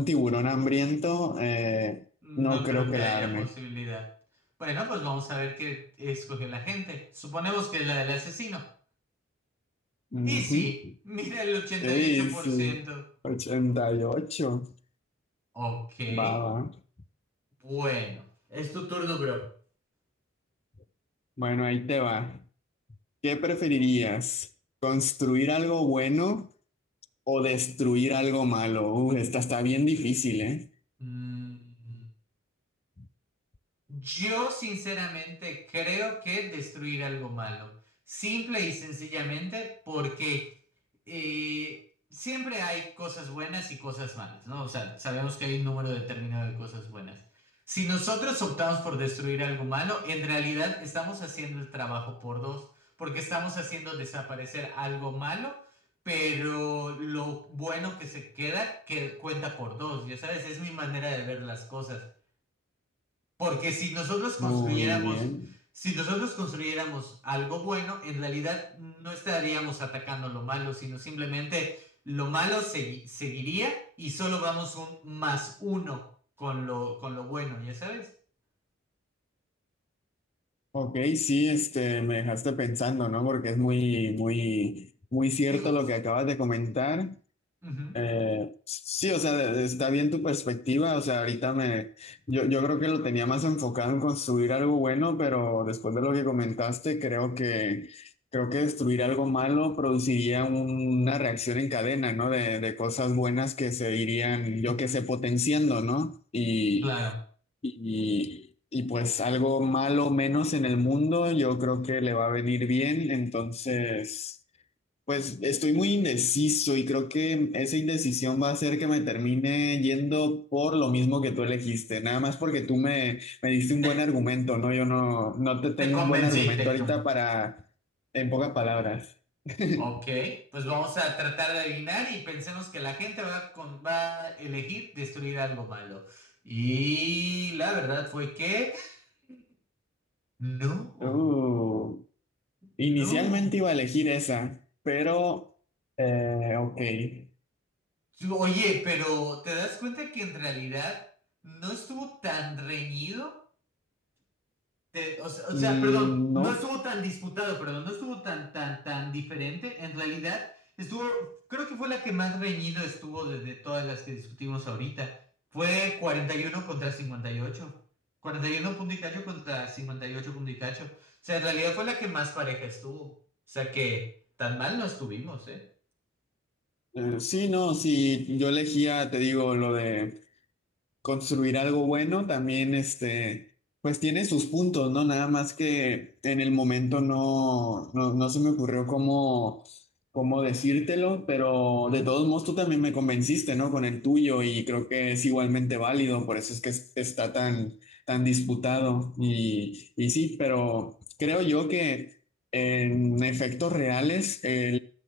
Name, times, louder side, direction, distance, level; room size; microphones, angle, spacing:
voice 1, 0.0-2.1 2.4-3.5 10.1-10.9 11.8-12.8 13.2-14.7 16.1-16.7 21.4-22.4 23.2-24.5 24.8-26.5 27.3-30.7 64.4-65.5 80.7-87.2 87.9-106.9 107.6-114.4 115.1-127.6 128.1-129.1 129.5-129.9 141.0-142.0 142.8-144.6 144.9-145.4 146.0-147.3 155.5-156.6 176.9-180.1 181.0-183.4 183.8-189.8 190.1-200.9 201.2-202.1 202.5-204.8, left 3 dB, 30° left, 0.6 m, -27 dB
voice 2, 2.2-4.1 4.6-8.6 10.2-10.8 11.1-13.0 15.5-16.3 17.6-18.2 18.5-19.5 31.0-32.1 33.9-37.7 38.1-40.4 41.1-41.8 42.1-47.2 47.7-52.6 53.0-55.6 56.1-62.0 63.4-65.2 65.8-76.0 76.4-78.1 85.5-85.7 87.6-88.0 104.5-104.9 106.8-107.1 123.8-123.9 125.8-127.0 129.8-139.0 139.3-139.4 140.4-141.2 142.8-143.5 148.2-151.0 151.4-153.3 154.9-160.4 160.8-165.1 165.5-167.7 168.2-173.1 173.5-174.0 174.4-175.6 191.7-192.1, left 1 dB, 10° right, 3.6 m, -32 dB
14.0 x 6.2 x 7.7 m
head